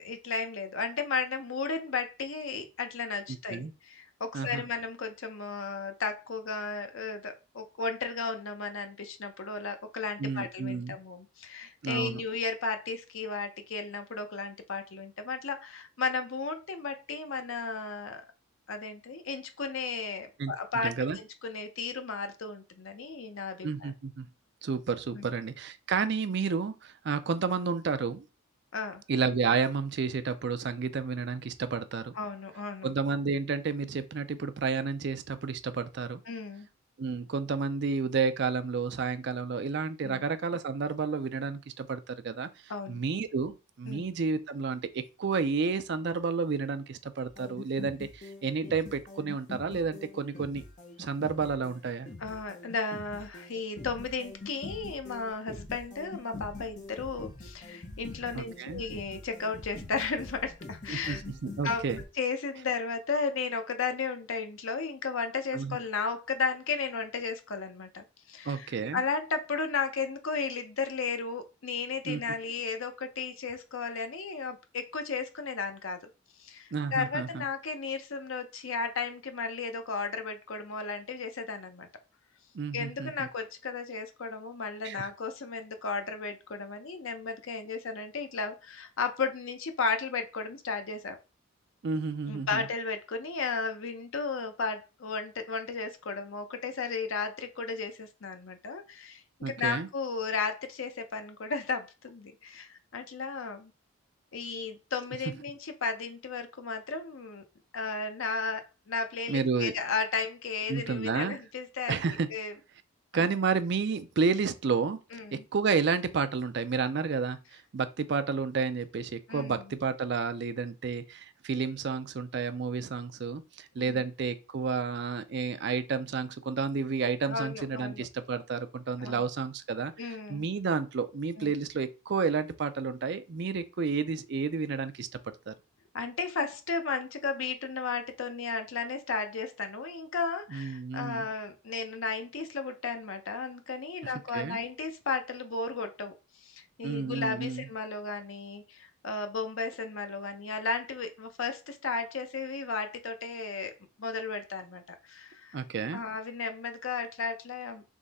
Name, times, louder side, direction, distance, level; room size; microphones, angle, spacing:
voice 1, 0.0-18.2 18.7-23.9 25.1-25.3 28.7-29.0 32.1-33.0 36.3-36.7 40.0-40.2 42.7-43.0 43.9-44.0 52.2-61.2 61.6-61.9 62.2-76.0 76.4-81.9 82.7-91.2 92.3-103.7 104.3-107.4 107.7-112.5 113.1-113.3 115.1-115.4 119.3-119.6 123.9-124.0 127.3-128.0 129.0-129.2 130.0-130.5 131.4-131.5 135.9-155.6 155.9-157.8, left 4 dB, 65° left, 0.7 m, -34 dB
voice 2, 10.2-11.0 11.8-12.2 20.4-20.5 20.8-21.2 23.6-24.3 24.6-28.2 29.1-32.1 32.8-36.2 37.0-50.6 51.0-52.1 58.3-58.8 60.9-62.0 65.5-65.8 68.5-69.0 72.0-72.2 76.7-77.4 82.5-83.3 84.8-85.1 91.8-92.6 99.4-99.9 109.3-109.7 110.7-111.4 111.9-112.3 113.1-115.0 115.3-135.1 135.5-135.6 140.5-141.3 144.0-144.6 146.8-147.7 155.5-156.0, right 5 dB, 50° right, 0.4 m, -31 dB
sound 1, 47.2-62.0, left 2 dB, 35° left, 0.8 m, -44 dB
3.6 x 3.2 x 4.1 m
head